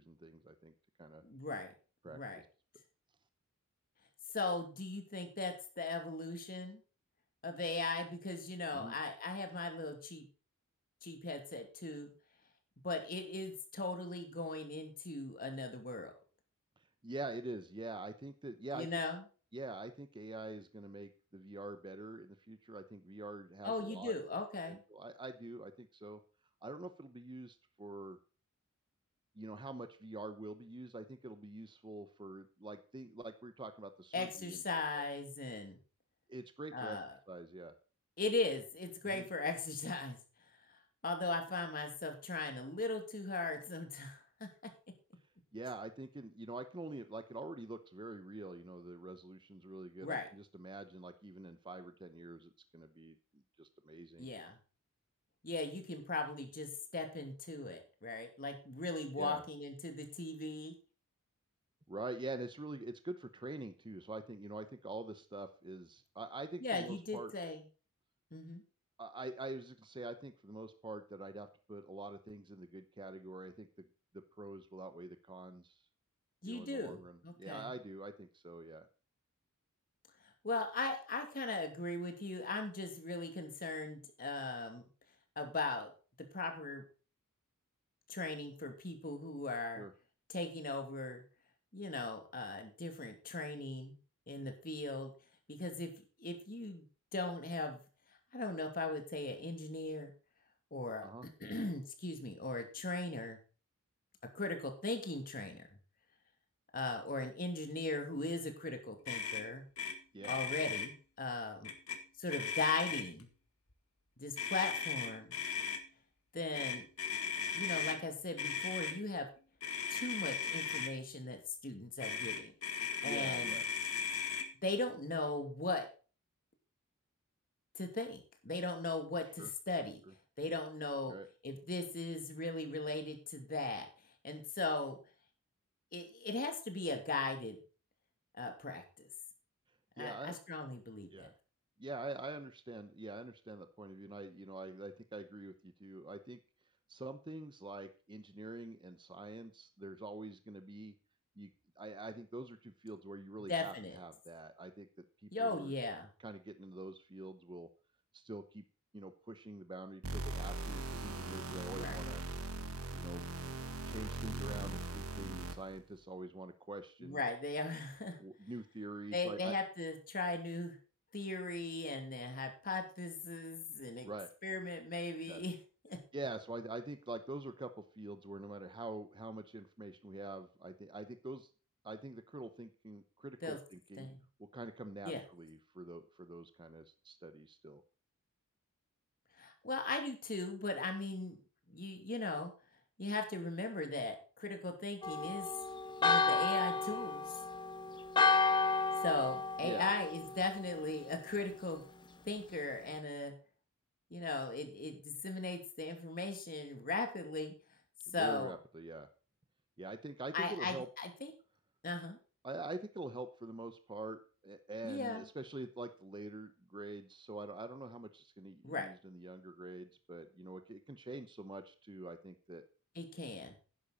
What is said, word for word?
and things, I think, to kind of right, practice. Right. So do you think that's the evolution of A I? Because, you know, mm-hmm. I, I have my little cheap, cheap headset too, but it is totally going into another world. Yeah, it is. Yeah, I think that, yeah. You I, know? Yeah, I think A I is going to make the V R better in the future. I think V R has Oh, you lot. do? Okay. I, I do. I think so. I don't know if it'll be used for, you know, how much V R will be used. I think it'll be useful for like things like we were talking about the exercise and it's great for uh, exercise. Yeah, it is. It's great for exercise. Although I find myself trying a little too hard sometimes. Yeah, I think, in, you know, I can only, like, it already looks very real. You know, the resolution's really good. Right. I can just imagine, like, even in five or ten years, it's going to be just amazing. Yeah. Yeah, you can probably just step into it, right? Like really walking yeah. into the T V. Right. Yeah, and it's really, it's good for training too. So I think, you know, I think all this stuff is, I, I think. Yeah, you did part, say. Mm-hmm. I, I was just going to say, I think for the most part that I'd have to put a lot of things in the good category. I think the, the pros will outweigh the cons. You, you know, do? In the long run. Okay. Yeah, I do. I think so, yeah. Well, I, I kind of agree with you. I'm just really concerned um, about the proper training for people who are sure. taking over, you know, uh, different training in the field. Because if if you don't have, I don't know if I would say an engineer or, uh-huh. excuse me, or a trainer, a critical thinking trainer, uh, or an engineer who is a critical thinker yeah. already, um, sort of guiding this platform, then, you know, like I said before, you have too much information that students are getting. And yeah. they don't know what to think. They don't know what to study. They don't know right. if this is really related to that. And so it it has to be a guided uh, practice. Yeah, I, I, I strongly believe yeah. that. Yeah, I, I understand. Yeah, I understand that point of view. And I, you know, I, I think I agree with you too. I think some things like engineering and science, there's always going to be, you. I, I think those are two fields where you really Definite. have to have that. I think that people oh, yeah. kind of getting into those fields will still keep, you know, pushing the boundaries because they have to. They always right. want to, you know, change things around and keep things. Scientists always want to question right. They are new theories. They, like, they I, have to try new theory and their hypothesis and experiment right. maybe. That's, yeah, so I, I think like those are a couple fields where no matter how how much information we have, I think I think those I think the critical thinking critical those thinking things. will kind of come naturally yeah. for those for those kind of studies still. Well, I do too, but I mean, you you know, you have to remember that critical thinking is one of the A I tools. So A I yeah. is definitely a critical thinker and a, you know, it, it disseminates the information rapidly. So Very rapidly, yeah, yeah. I think I think I, it'll I, help. I think, uh huh. I, I think it'll help for the most part, and yeah. especially at like the later grades. So I don't I don't know how much it's going to be right. used in the younger grades, but you know, it, it can change so much too. I think that it can.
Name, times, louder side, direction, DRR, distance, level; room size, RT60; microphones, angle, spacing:
voice 1, 0.0-1.2 2.0-2.4 8.7-9.0 17.0-18.9 19.5-24.1 24.6-26.2 26.6-28.2 29.4-34.6 36.3-37.0 37.3-37.7 39.0-39.3 45.5-54.3 59.2-59.4 61.9-67.3 69.0-73.9 74.1-75.8 76.4-78.9 89.7-89.9 101.0-101.3 110.1-110.4 123.0-123.6 129.4-129.5 130.1-130.2 131.1-131.3 140.0-140.4 141.1-141.3 141.8-146.4 146.9-150.9 151.4-151.5 151.8-155.7 156.2-157.7 158.1-158.6 158.9-162.2 162.9-163.3 163.8-167.2 168.2-169.5 174.0-174.3 175.3-175.4 176.1-181.5 181.8-184.1 184.5-187.8 199.6-199.9 208.1-209.1 209.8-210.9 212.4-222.6, right 2 dB, 20° right, 10 dB, 0.8 m, -46 dB
voice 2, 1.2-1.7 2.1-2.4 4.3-6.8 7.4-10.2 11.0-12.1 12.8-16.1 18.7-19.2 23.6-24.8 34.1-35.8 36.7-37.1 38.2-40.2 41.0-44.5 50.0-50.3 54.2-54.6 55.4-60.7 66.6-67.6 68.3-68.6 76.4-77.7 80.4-84.8 85.4-85.9 86.3-86.8 88.1-89.8 90.3-91.2 91.7-94.0 94.3-95.1 95.5-95.9 96.2-96.8 97.1-97.8 98.3-100.1 100.7-101.1 101.4-103.4 104.3-105.6 106.7-109.6 110.3-111.7 112.2-113.3 114.2-115.3 116.3-116.9 117.5-119.3 119.9-122.5 123.0-123.6 124.6-125.9 127.7-130.0 130.4-131.1 131.4-133.9 134.2-135.0 135.9-137.6 138.4-139.1 140.0-141.3 153.5-154.0 155.3-156.1 161.7-162.0 167.0-168.2 169.1-170.8 171.1-174.1 174.4-175.5 175.8-176.0 183.4-183.6 184.0-184.2 185.0-185.2 189.4-191.4 191.7-192.5 193.0-195.5 196.0-197.3 199.0-201.8 202.2-203.3 204.1-207.5 208.1-208.5 210.3-211.3 211.8-212.2 214.8-215.3 218.6-218.9 223.0-223.5, left 3 dB, 40° left, 5 dB, 2.7 m, -39 dB
Motor vehicle (road), 109.1-109.4 109.8-109.9 110.2-110.9 111.6-112.0 112.3-113.2 114.4-115.8 116.5-118.0 118.4-118.9 119.6-120.9 122.0-124.5, left 7 dB, 85° left, 2.2 m, -37 dB
sound 1, 160.0-165.8, right 2 dB, 80° right, 1.5 m, -40 dB
Church bell, 195.0-200.7, left 4 dB, 20° left, 0.5 m, -32 dB
11.5 x 10.5 x 4.1 m, 0.36 s
head